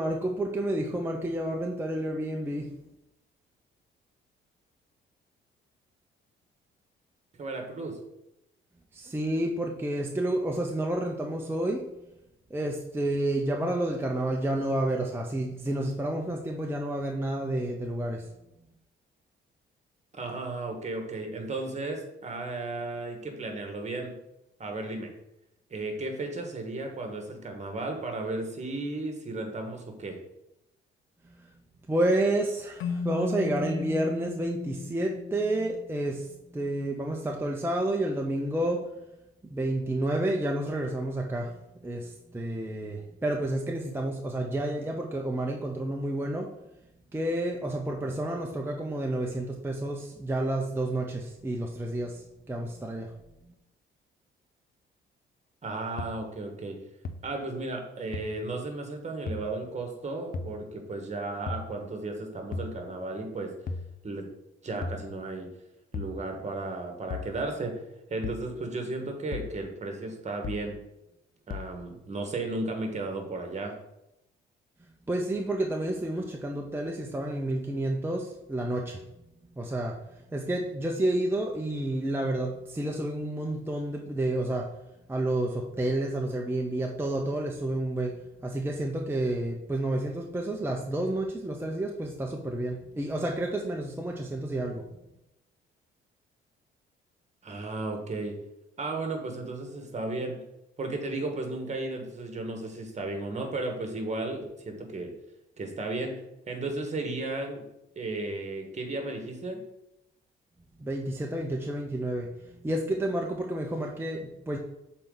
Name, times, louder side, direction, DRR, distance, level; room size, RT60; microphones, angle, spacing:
voice 1, 0.0-2.7 8.9-11.9 12.5-18.3 31.2-31.5 31.9-38.8 39.4-41.6 41.8-46.5 47.1-53.1 53.4-53.5 75.1-79.0 79.5-84.7 85.1-88.2 88.4-94.9 110.8-114.6, right 1 dB, 10° right, 0 dB, 0.8 m, -30 dB
voice 2, 7.4-8.0 20.1-24.2 24.6-25.1 25.7-30.2 55.6-56.8 57.2-63.5 64.0-64.3 64.6-65.5 65.9-70.8 71.5-73.7 97.4-98.4 98.8-100.4 100.8-105.1 105.6-106.2 106.5-107.6 107.9-109.6, right 2 dB, 35° right, 3 dB, 1.6 m, -34 dB
Keyboard (musical), 32.8-36.0, left 4 dB, 90° left, 0.5 m, -35 dB
sound 1, 56.0-56.1 57.0-57.1 58.1-58.2 59.3-59.4 60.3-60.5 61.5-61.7 62.5-62.7 63.7-63.9 64.8-65.0 65.9-66.2 67.1-67.3 68.2-68.5 69.3-69.5 70.4-70.7 71.5-71.7, left 4 dB, 45° left, 0.7 m, -34 dB
6.8 x 4.5 x 3.9 m, 0.87 s
cardioid pair, 90°, 20 cm